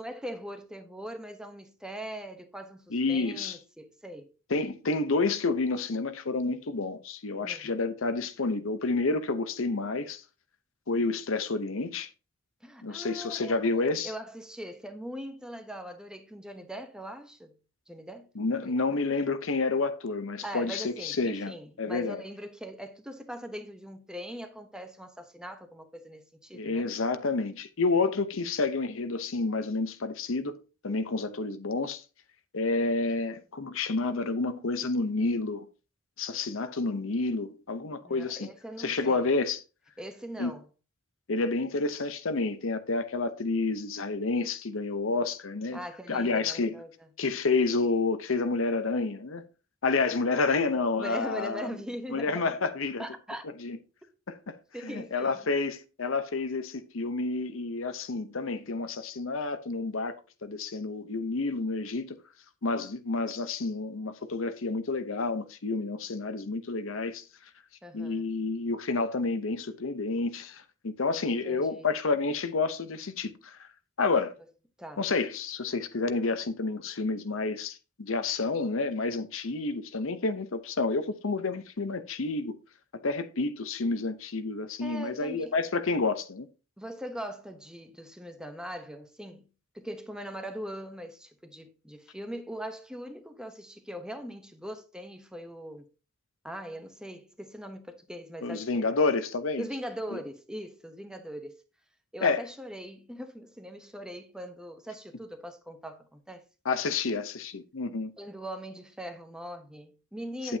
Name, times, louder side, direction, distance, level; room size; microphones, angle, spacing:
voice 1, 0.0-4.3 7.4-7.7 12.6-17.6 17.9-18.3 18.6-19.0 20.4-26.9 38.0-39.3 40.0-40.7 45.7-47.1 51.0-52.5 53.0-53.4 54.4-55.6 67.8-68.3 71.3-71.9 74.8-75.0 84.8-85.5 86.8-95.9 96.4-99.0 99.6-101.6 102.1-106.4 108.2-110.6, equal, 5° right, 0.9 m, -41 dB
voice 2, 2.9-3.6 4.5-10.2 10.9-12.1 12.8-14.1 18.4-21.5 21.8-22.2 26.5-30.6 30.8-32.0 32.5-35.7 36.2-38.5 38.8-39.6 40.4-40.5 41.3-45.8 46.1-46.7 47.2-49.4 49.8-51.7 52.1-53.0 53.6-53.8 54.3-54.6 54.8-62.2 62.6-67.2 67.9-73.7 74.0-74.3 75.0-82.6 83.0-86.5 98.4-99.6 100.1-100.2 102.2-102.4 106.6-108.1 110.5-110.6, left 3 dB, 70° left, 0.8 m, -29 dB
9.3 x 8.5 x 2.8 m
head